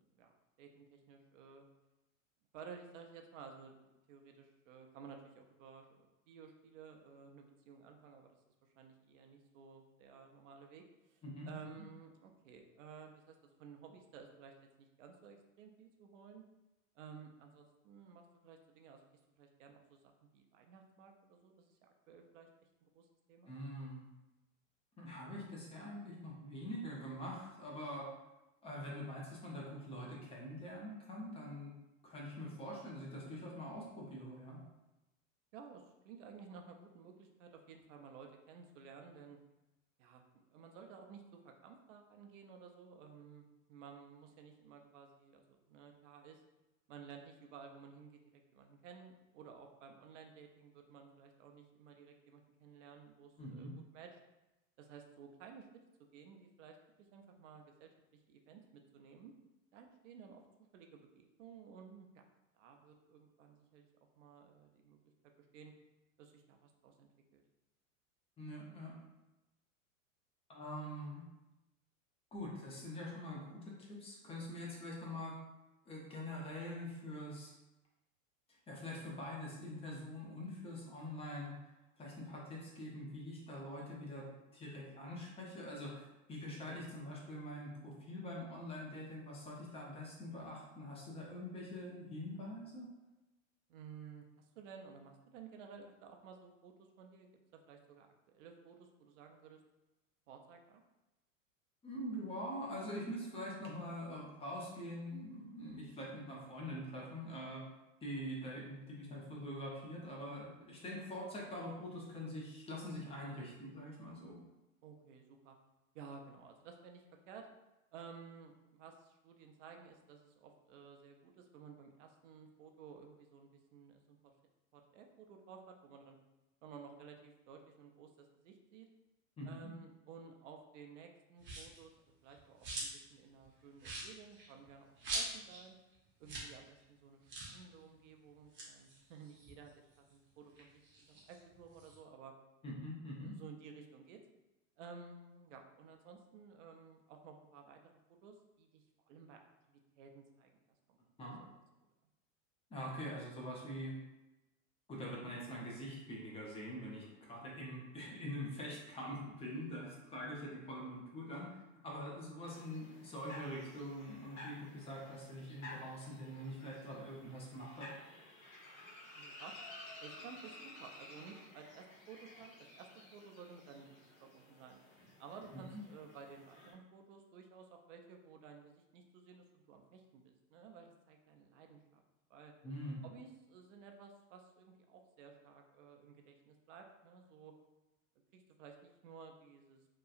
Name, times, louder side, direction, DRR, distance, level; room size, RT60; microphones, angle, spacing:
voice 1, 0.0-1.7 2.5-8.3 8.6-16.4 17.0-19.1 19.4-22.5 22.8-23.5 28.6-28.9 35.5-39.4 40.0-45.4 45.7-46.4 46.9-54.2 54.8-55.7 56.1-59.3 59.7-60.4 60.7-62.2 62.5-63.9 64.2-65.0 65.2-65.7 66.2-67.4 87.2-87.3 93.7-99.6 100.3-100.8 114.8-115.6 115.9-117.5 117.9-124.3 124.7-126.2 126.6-128.9 129.4-135.8 136.2-139.7 140.0-140.8 141.1-142.3 143.2-144.2 144.8-149.4 149.7-150.5 150.9-151.0 151.4-151.6 169.2-169.5 170.0-174.8 175.2-182.0 182.3-182.5 183.0-187.5 188.3-189.9, right 6 dB, 65° right, 3 dB, 0.6 m, -55 dB
voice 2, 23.5-24.1 25.0-28.1 28.6-31.7 32.0-34.6 53.4-53.7 68.4-69.0 70.5-71.2 72.3-75.4 75.9-77.5 78.7-81.5 82.0-84.3 84.5-92.9 101.8-107.6 108.0-114.4 129.4-129.7 142.6-143.3 151.2-151.4 152.7-153.9 154.9-167.9 175.5-175.8 182.6-183.0, equal, 15° left, -3 dB, 0.5 m, -44 dB
sound 1, 131.4-131.8 132.3-133.1 133.4-133.5 133.8-135.6 135.9-136.0 136.2-136.5 136.8-136.9 137.3-137.6 138.4-140.1 140.5-142.0, right 2 dB, 30° right, 0.8 m, -44 dB
sound 2, 162.4-176.7, left 1 dB, 85° left, 1.1 m, -54 dB
2.8 x 2.3 x 2.4 m, 1.0 s
hypercardioid pair, 105°, 40 cm